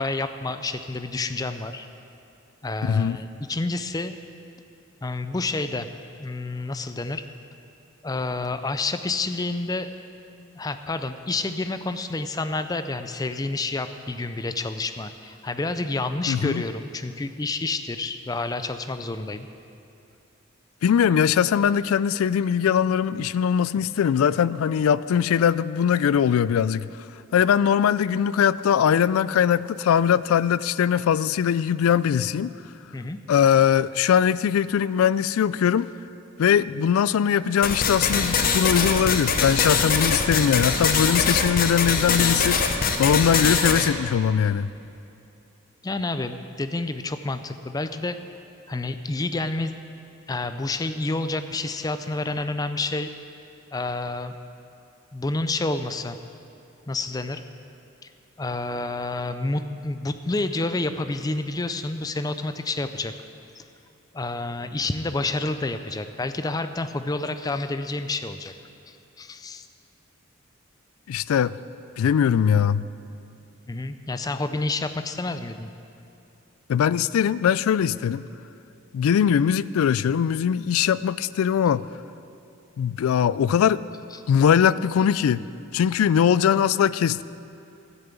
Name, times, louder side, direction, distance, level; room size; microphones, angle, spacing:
voice 1, 0.0-1.9 2.6-4.1 5.0-5.9 6.2-7.2 8.0-9.9 10.5-19.5 32.9-33.2 45.8-48.2 48.7-49.7 50.3-53.1 53.7-54.4 55.1-56.2 56.9-57.4 58.0-58.1 58.4-63.1 64.1-68.5 68.9-69.7 73.7-75.7, left 2 dB, 20° left, 0.4 m, -29 dB
voice 2, 2.8-3.2 16.3-16.6 20.8-26.9 27.3-32.5 33.3-35.9 36.4-44.7 71.1-71.6 72.0-72.9 76.7-78.3 78.9-81.8 82.8-83.8 84.3-85.4 85.7-87.2, left 8 dB, 85° left, 0.3 m, -21 dB
sound 1, 37.6-43.9, left 5 dB, 45° left, 0.8 m, -23 dB
12.0 x 6.9 x 8.2 m
head